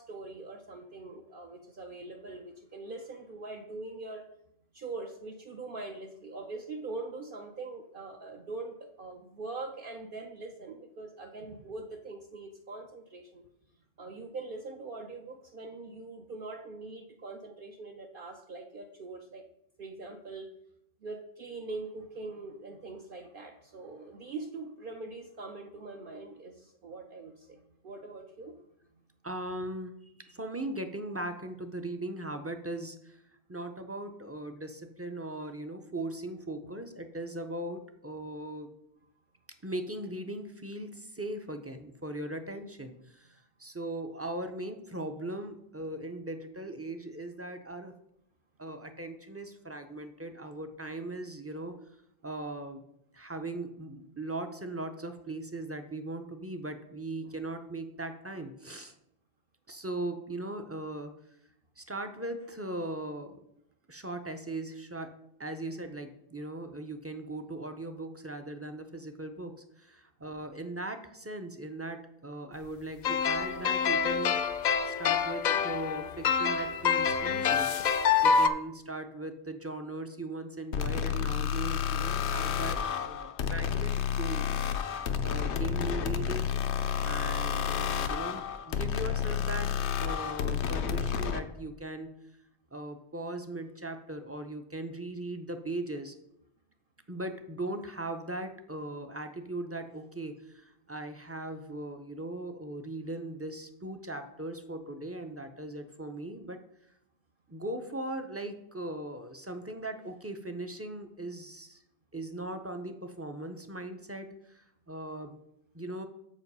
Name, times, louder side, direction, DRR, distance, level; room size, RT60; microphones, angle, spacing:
voice 1, 0.0-4.3 4.7-13.4 14.0-19.4 19.8-20.5 21.0-28.5, right 3 dB, 60° right, 2 dB, 0.8 m, -42 dB
voice 2, 29.2-33.2 33.5-38.7 39.6-47.9 48.6-51.8 52.2-52.8 53.1-58.9 59.7-61.1 61.8-63.4 63.9-74.4 74.8-84.5 85.2-86.5 87.0-92.1 92.7-96.2 97.1-106.6 107.5-111.8 112.1-115.4 115.7-116.1, right 2 dB, 20° right, 7 dB, 0.4 m, -39 dB
sound 1, 73.0-78.5, left 6 dB, 55° left, 0.5 m, -26 dB
Metalic Slam, 80.7-91.4, left 8 dB, 85° left, 0.9 m, -30 dB
7.3 x 5.1 x 5.4 m, 0.78 s
omnidirectional pair, 1.1 m